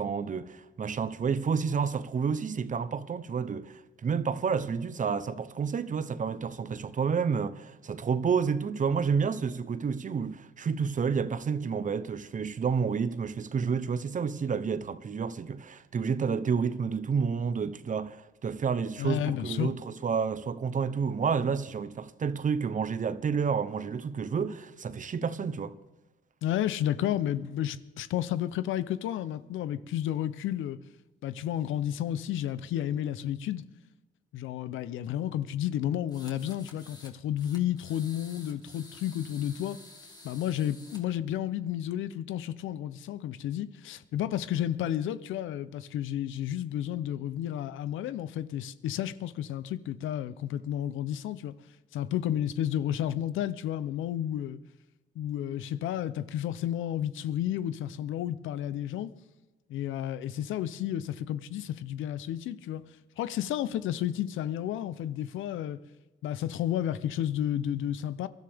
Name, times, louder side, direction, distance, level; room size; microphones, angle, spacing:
voice 1, 0.0-25.7, right 6 dB, 40° right, 0.9 m, -30 dB
voice 2, 19.0-19.7 26.4-30.8 31.2-33.6 34.3-39.8 40.2-51.5 51.9-54.6 55.2-59.1 59.7-62.8 63.2-65.8 66.2-68.3, left 11 dB, 85° left, 0.8 m, -31 dB
sound 1, 36.1-37.1 37.4-41.0, left 2 dB, 20° left, 3.2 m, -51 dB
23.0 x 13.0 x 3.6 m
cardioid pair, 90°, 20 cm